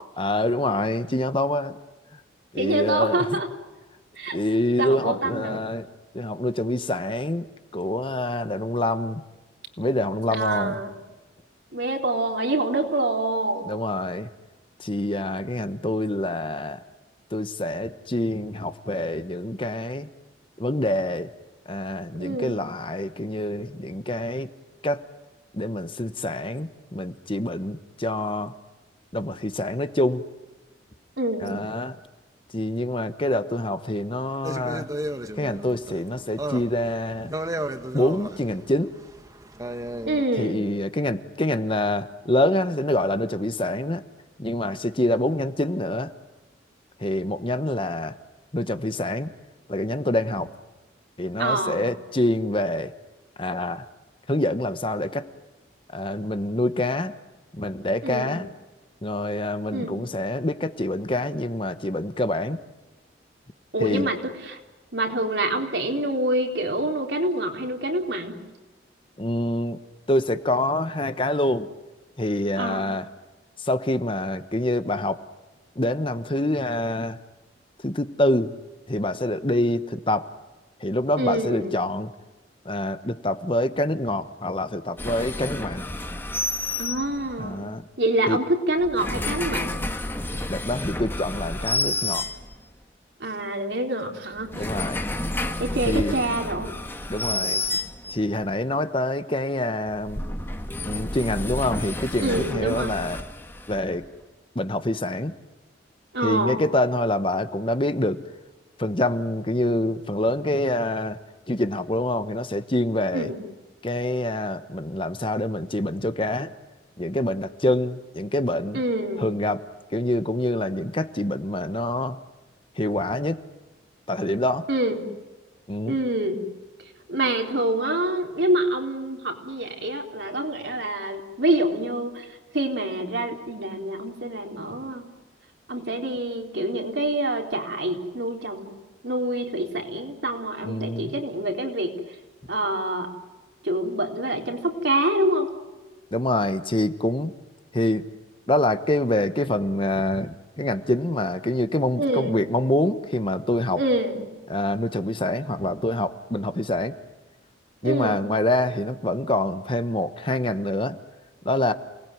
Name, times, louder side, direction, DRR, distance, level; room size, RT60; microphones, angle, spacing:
voice 1, 0.2-1.8 2.5-3.4 4.3-5.9 6.1-7.4 7.7-9.2 9.8-10.8 13.7-14.3 14.8-16.8 17.3-20.1 20.6-21.3 21.7-24.5 24.8-25.1 25.5-28.5 29.1-30.2 31.4-32.0 32.5-34.9 35.4-37.3 37.9-38.9 40.4-44.0 44.4-46.1 47.0-48.2 48.5-49.3 49.7-50.5 51.2-52.9 53.4-53.8 54.3-55.3 55.9-57.1 57.5-58.5 59.0-62.6 63.8-64.1 69.2-69.8 70.1-71.7 72.2-73.1 73.6-75.2 75.8-77.2 77.8-78.5 78.9-80.3 80.8-82.1 82.6-85.8 87.4-87.9 88.3-88.4 90.5-92.3 94.6-95.1 95.9-96.2 97.1-97.6 98.1-100.2 100.8-103.2 103.7-104.1 104.5-105.3 106.2-108.2 108.8-111.2 111.5-113.3 113.8-116.5 117.0-118.8 119.2-119.6 119.9-122.2 122.8-123.4 124.1-124.7 125.7-126.0 140.6-141.1 146.1-147.3 147.7-148.1 148.5-153.8 154.5-156.9 157.8-161.0 161.4-161.7, left 1 dB, 30° left, 11 dB, 1.1 m, -26 dB
voice 2, 2.6-3.5 4.2-4.4 4.8-5.6 10.3-11.0 11.7-13.7 22.2-22.5 31.2-31.7 40.1-40.6 51.4-51.8 58.0-58.4 59.7-60.0 63.7-64.6 64.9-68.4 72.6-72.9 81.2-81.7 86.8-87.6 88.0-89.8 93.2-94.5 95.6-96.8 102.2-103.0 106.1-106.6 113.1-113.4 118.7-119.3 124.7-125.1 125.9-126.4 127.1-132.3 132.5-135.1 135.7-138.8 139.0-141.9 142.5-143.1 143.6-145.5 152.0-152.4 153.8-154.3 157.8-158.2, right 1 dB, 75° right, 3 dB, 4.1 m, -26 dB
sound 1, 34.4-40.2, right 1 dB, 20° right, 1.3 m, -33 dB
sound 2, 85.0-87.5 88.8-92.8 94.3-98.4 99.9-104.0, left 2 dB, 10° left, 1.6 m, -30 dB
28.5 x 20.0 x 9.4 m, 1.1 s
head